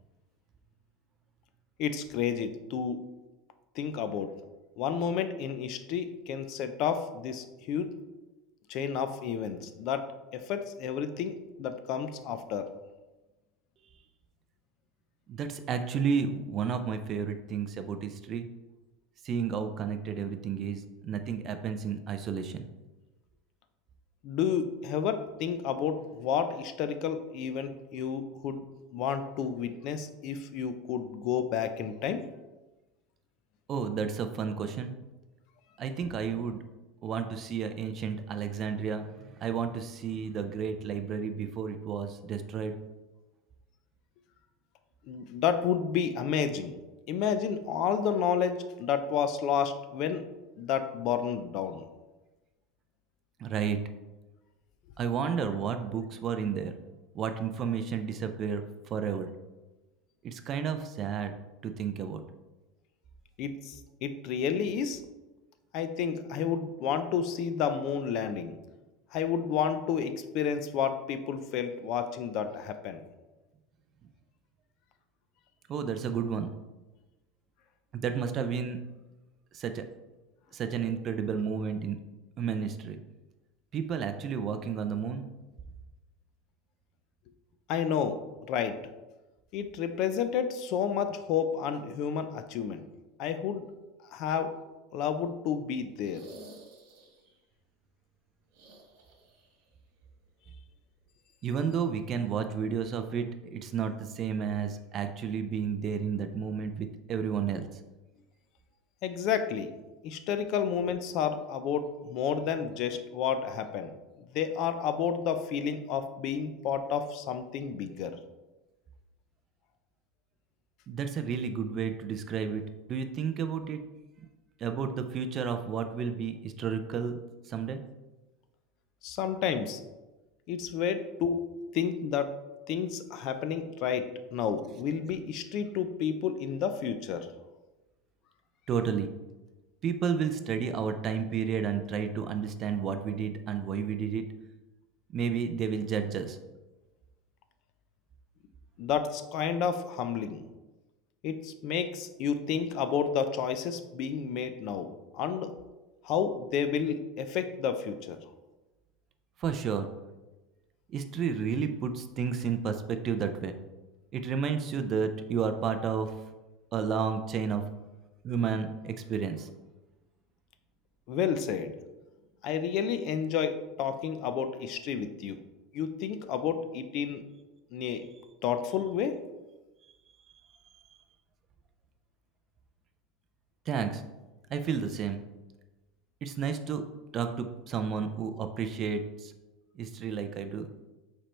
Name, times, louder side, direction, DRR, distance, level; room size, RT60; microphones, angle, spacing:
voice 1, 1.8-3.0 3.8-4.3 4.8-8.0 8.7-12.7 24.2-28.7 28.9-32.3 45.1-46.8 47.1-50.3 50.6-51.9 63.4-65.0 65.7-68.6 69.1-73.1 87.7-88.2 88.5-88.8 89.5-92.8 93.2-93.6 94.0-94.5 94.9-96.2 109.0-109.7 110.0-118.2 129.0-129.8 130.5-131.4 131.7-132.4 132.7-137.3 148.8-150.4 151.2-155.5 156.0-158.2 171.1-171.8 172.4-175.4 175.7-177.2 177.7-178.1 178.4-179.2, left 7 dB, 40° left, 10 dB, 0.4 m, -31 dB
voice 2, 15.3-18.5 19.2-22.7 33.7-34.9 35.8-36.6 37.0-42.8 53.4-53.8 55.0-56.7 57.1-59.3 60.2-61.3 61.6-62.2 75.7-76.5 77.9-78.8 79.5-79.9 80.5-82.0 82.4-83.0 83.7-85.2 101.4-107.8 120.9-122.6 122.9-123.8 124.6-127.2 127.5-127.8 138.7-139.1 139.8-144.2 145.1-146.4 159.4-159.9 160.9-163.5 164.1-166.1 166.7-167.6 168.2-169.5 180.7-180.8 183.7-184.0 184.5-185.2 186.2-186.8 187.1-189.3 189.8-190.7, right 6 dB, 25° right, 8 dB, 0.4 m, -32 dB
sound 1, 96.0-97.4 98.5-99.7 99.9-100.0 101.7-101.8, right 2 dB, 65° right, 1.5 m, -53 dB
5.1 x 4.4 x 4.3 m, 1.1 s
cardioid pair, 175°, 0 cm